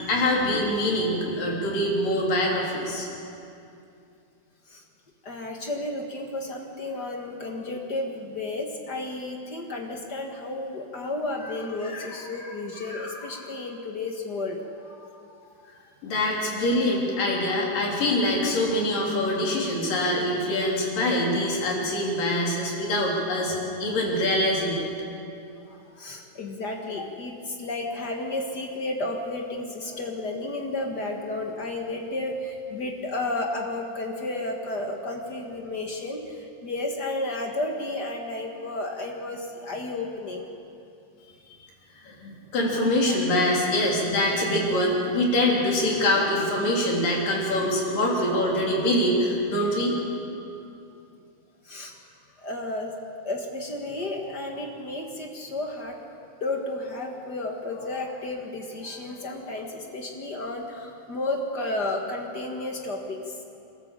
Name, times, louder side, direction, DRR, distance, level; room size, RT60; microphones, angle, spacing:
voice 1, 0.0-3.1 16.0-23.5 23.8-24.9 42.1-49.9, left 1 dB, 80° left, -3 dB, 5.2 m, -24 dB
voice 2, 5.2-15.5 19.1-19.2 25.7-40.5 48.1-48.2 50.4-50.6 51.6-51.9 52.4-52.9 53.2-56.0 56.4-63.3, left 2 dB, 40° left, 2 dB, 1.6 m, -32 dB
28.0 x 13.5 x 7.4 m, 2.6 s
omnidirectional pair, 3.8 m